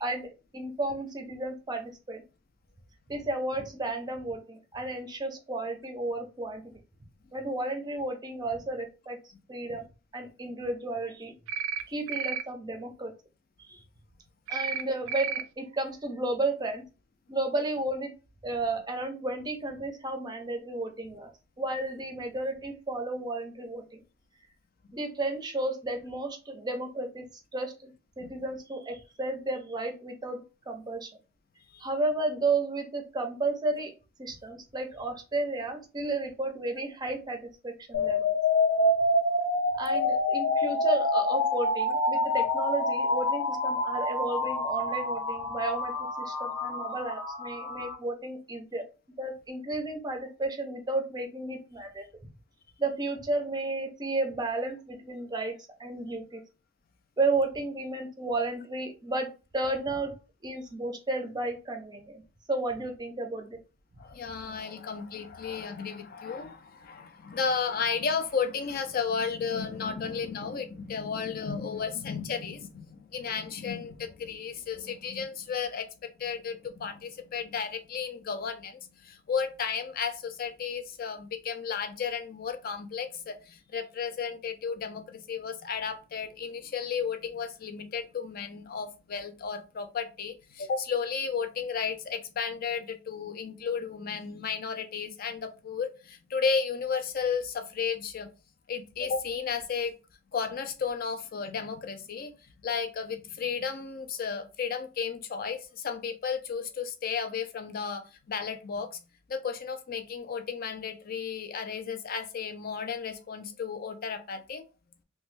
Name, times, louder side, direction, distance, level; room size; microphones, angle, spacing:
voice 1, 0.0-2.2 3.1-6.7 7.3-9.2 9.5-9.8 10.1-11.3 11.9-13.1 13.6-13.8 14.5-16.8 17.3-18.1 18.4-21.3 21.6-24.0 24.9-27.9 28.2-31.1 31.8-33.9 34.2-38.3 39.7-48.8 49.2-52.0 52.8-55.5 55.8-56.4 57.2-59.3 59.5-60.1 60.4-62.2 62.5-63.6, right 2 dB, 20° right, 0.5 m, -33 dB
sound 1, 11.5-11.8 12.1-12.4 14.5-14.8 15.1-15.4, right 7 dB, 85° right, 0.4 m, -31 dB
sound 2, 37.9-47.9, left 2 dB, 80° left, 0.8 m, -27 dB
voice 2, 64.0-98.3 98.7-100.0 100.3-102.3 102.6-109.0 109.3-114.7, left 6 dB, 45° left, 0.4 m, -33 dB
3.0 x 2.2 x 3.1 m
head